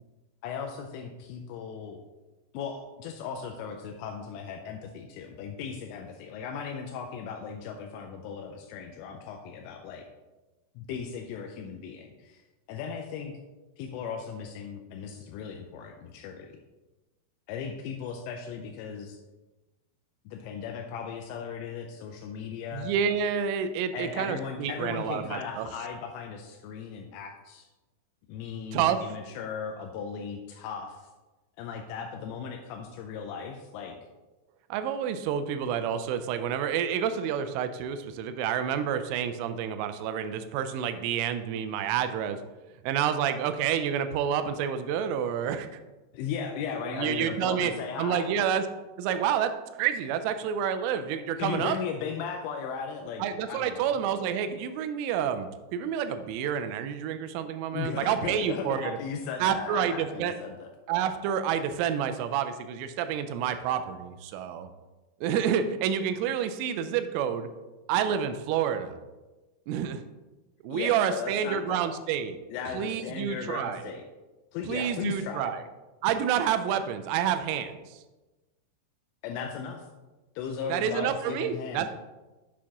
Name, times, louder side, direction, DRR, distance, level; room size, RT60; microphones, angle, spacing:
voice 1, 0.4-2.0 2.5-10.1 10.8-12.4 12.7-13.3 13.8-16.6 17.5-19.2 20.3-22.9 23.9-27.7 28.3-31.1 31.6-34.0 46.1-48.3 51.4-53.9 57.7-60.7 70.7-71.8 72.5-74.1 74.5-75.5 79.2-79.9 80.4-81.9, left 6 dB, 85° left, 4 dB, 3.0 m, -37 dB
voice 2, 22.7-25.7 28.7-29.0 34.7-42.4 42.8-45.8 46.8-47.7 48.0-48.6 49.0-49.5 49.8-51.8 53.2-59.0 59.4-60.3 60.9-64.7 65.2-67.5 67.9-69.0 69.7-70.0 70.6-72.4 72.7-73.9 74.7-75.6 76.0-77.7 80.7-81.9, right 8 dB, 85° right, 10 dB, 3.0 m, -29 dB
8.3 x 7.3 x 2.9 m, 1.1 s
omnidirectional pair, 5.8 m